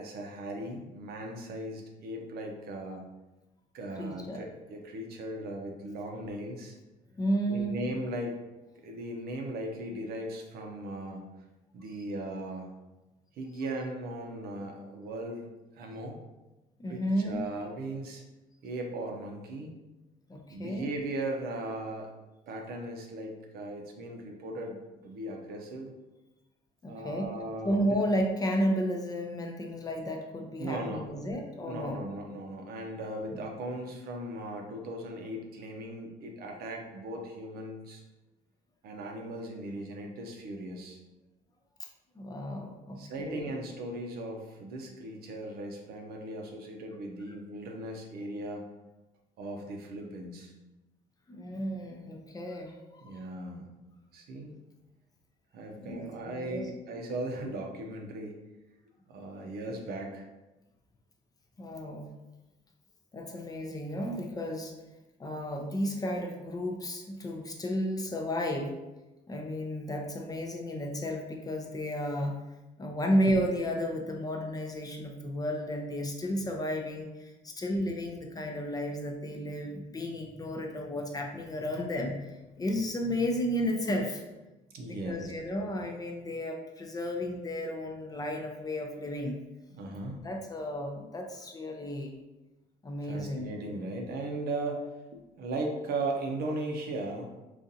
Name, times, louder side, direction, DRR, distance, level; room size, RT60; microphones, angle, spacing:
voice 1, 0.0-3.0 3.7-6.8 7.5-8.3 8.8-11.2 11.7-12.7 13.4-15.5 15.7-16.2 16.9-18.2 18.6-19.7 20.5-22.1 22.5-25.9 26.9-28.0 30.6-31.1 31.7-38.0 38.8-41.0 43.0-48.6 49.4-50.5 53.0-53.7 54.1-54.5 55.5-58.4 59.1-60.3 84.7-85.3 89.7-90.2 93.0-94.8 95.1-97.4, right 1 dB, 65° right, 2 dB, 0.7 m, -38 dB
voice 2, 4.0-4.4 7.2-7.8 16.8-17.5 20.3-20.9 26.8-27.3 27.6-32.0 33.3-33.4 42.2-43.5 51.3-53.2 55.8-56.6 61.6-62.1 63.1-64.7 65.2-68.7 69.3-72.4 72.8-84.2 85.1-89.4 90.1-92.2 92.8-93.5 94.6-94.7, equal, 20° left, 2 dB, 0.5 m, -33 dB
3.9 x 2.5 x 2.6 m, 1.0 s
cardioid pair, 110°, 17 cm